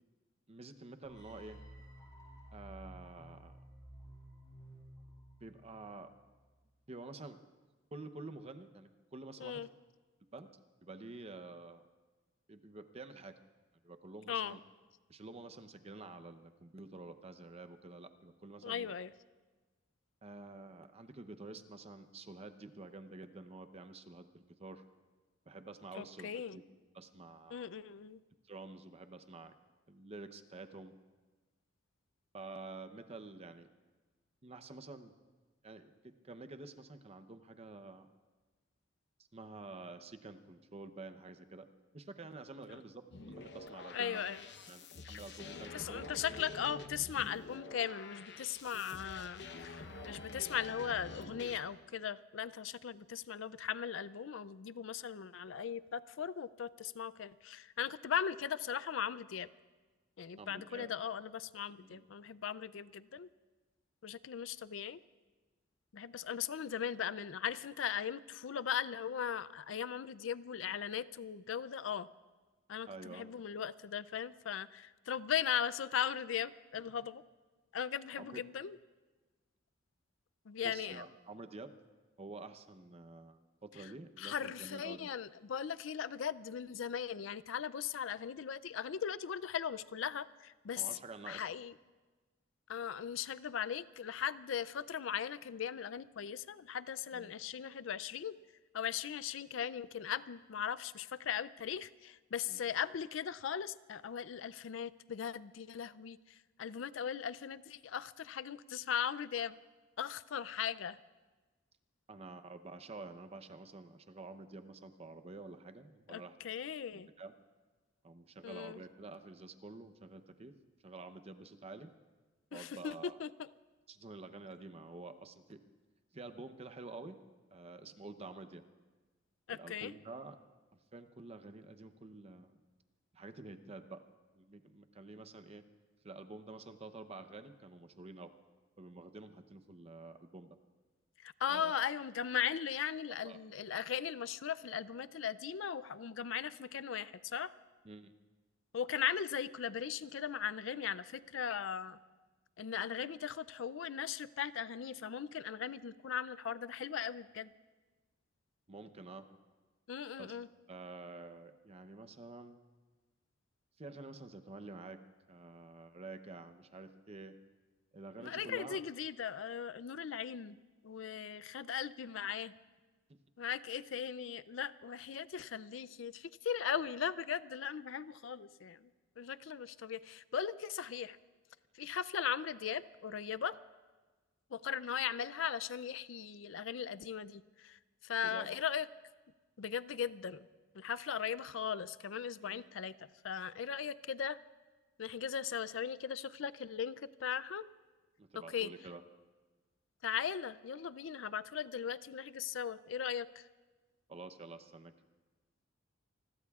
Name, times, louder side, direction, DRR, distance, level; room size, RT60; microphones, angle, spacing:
voice 1, 0.5-1.6 2.5-3.5 5.4-6.1 6.9-7.4 7.9-9.6 10.3-10.5 10.8-11.9 12.5-13.4 13.8-14.6 15.1-18.9 20.2-24.8 25.5-26.6 26.9-27.7 28.4-29.5 29.9-30.9 32.3-33.7 34.4-35.1 35.6-38.1 39.3-41.7 41.9-43.0 43.3-44.2 44.7-46.1 60.4-60.9 61.8-62.0 72.9-73.3 78.2-78.4 80.6-81.7 82.2-85.1 90.8-91.5 97.1-97.3 102.5-102.6 112.1-116.4 116.9-117.3 118.0-120.5 120.8-121.9 122.5-123.2 123.9-125.6 126.1-127.2 127.5-128.6 129.5-130.4 130.9-132.5 133.1-134.0 134.3-135.6 136.0-138.3 138.8-140.5 141.5-141.7 143.2-143.4 147.8-148.1 158.7-159.3 160.2-160.4 160.7-162.6 163.8-165.0 165.3-167.4 167.9-168.8 173.1-173.2 188.2-188.5 192.4-192.6 198.2-199.0 204.1-204.9, right 3 dB, 35° right, 9 dB, 0.8 m, -49 dB
sound 1, 1.0-6.1, right 1 dB, 20° left, 5.0 m, -54 dB
voice 2, 14.3-14.6 18.6-19.1 25.9-26.6 27.5-28.2 42.7-42.8 43.9-44.4 45.7-59.5 60.2-63.3 64.0-65.0 65.9-72.1 72.7-77.2 77.7-78.8 80.5-81.1 83.8-83.9 84.2-90.9 91.3-91.7 92.7-98.3 98.7-109.6 110.0-111.0 116.1-117.1 118.4-118.8 122.5-122.9 123.2-123.5 129.5-129.9 141.2-147.5 148.7-152.0 152.6-157.5 159.9-160.5 168.2-170.6 170.8-172.5 173.4-178.9 179.2-181.2 181.8-183.6 184.5-188.9 189.6-190.5 190.7-194.4 195.0-197.6 198.5-198.7 200.0-203.4, left 8 dB, 85° left, 18 dB, 0.4 m, -38 dB
sound 2, 43.1-51.6, left 3 dB, 65° left, 0.9 m, -48 dB
28.0 x 21.0 x 2.4 m, 1.3 s
head